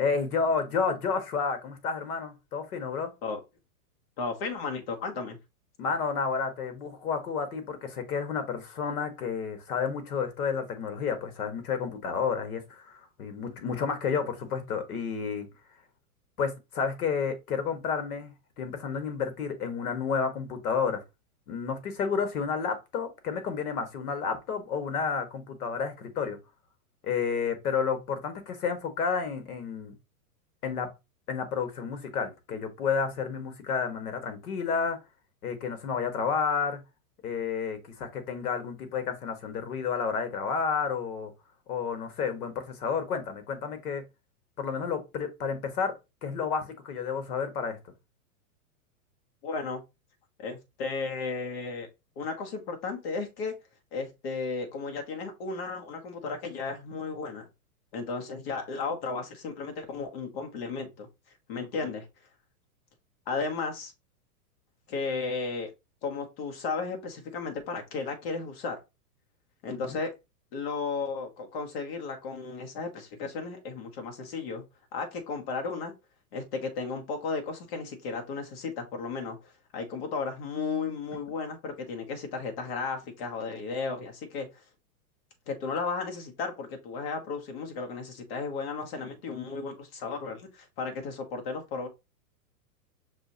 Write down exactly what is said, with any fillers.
Hey, yo, yo, Joshua, ¿cómo estás, hermano? ¿Todo fino, bro? Todo, todo fino, manito, cuéntame. Mano, Naguará, te busco a Cuba a ti porque sé que eres una persona que sabe mucho de esto de la tecnología, pues sabes mucho de computadoras y eso, y mucho, mucho más que yo, por supuesto. Y pues sabes que quiero comprarme, estoy empezando a invertir en una nueva computadora. No estoy seguro si una laptop, ¿qué me conviene más? Si una laptop o una computadora de escritorio. Eh, pero lo importante es que sea enfocada en, en, en la, en la producción musical, que yo pueda hacer mi música de manera tranquila, eh, que no se me vaya a trabar, eh, quizás que tenga algún tipo de cancelación de ruido a la hora de grabar o, o no sé, un buen procesador. Cuéntame, cuéntame que, por lo menos lo, pre- para empezar, ¿qué es lo básico que yo debo saber para esto? Bueno, este, una cosa importante es que, este, como ya tienes una, una computadora que ya es muy buena, entonces ya la otra va a ser simplemente como un complemento, ¿me entiendes? Además, que como tú sabes específicamente para qué la quieres usar, Ujú. entonces lo, co- conseguirla con esas especificaciones es mucho más sencillo a que comprar una este, que tenga un poco de cosas que ni siquiera tú necesitas, por lo menos. Hay computadoras muy, muy buenas, pero que tienen que ser tarjetas gráficas o de videos, y así que, que tú no las vas a necesitar porque tú vas a producir música. Lo que necesitas es buen almacenamiento y un muy buen procesador, ¿verdad? Para que te soporte los, pro-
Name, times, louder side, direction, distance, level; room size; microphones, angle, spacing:
voice 1, 0.0-3.1 5.8-15.5 16.4-21.0 21.5-26.4 27.0-29.9 30.6-30.9 31.3-35.0 35.4-36.8 37.2-41.3 41.7-44.0 44.6-47.8 69.7-70.0, left 6 dB, 70° left, 1.5 m, -31 dB
voice 2, 4.2-5.4 49.4-49.8 50.4-51.9 52.2-53.5 53.9-57.5 57.9-61.1 61.5-62.1 63.3-63.9 64.9-65.7 66.0-68.8 69.6-70.1 70.5-74.6 74.9-75.9 76.3-84.6 85.5-91.9, left 4 dB, 40° left, 1.2 m, -34 dB
6.0 x 2.9 x 2.8 m
supercardioid pair, 160°, 46 cm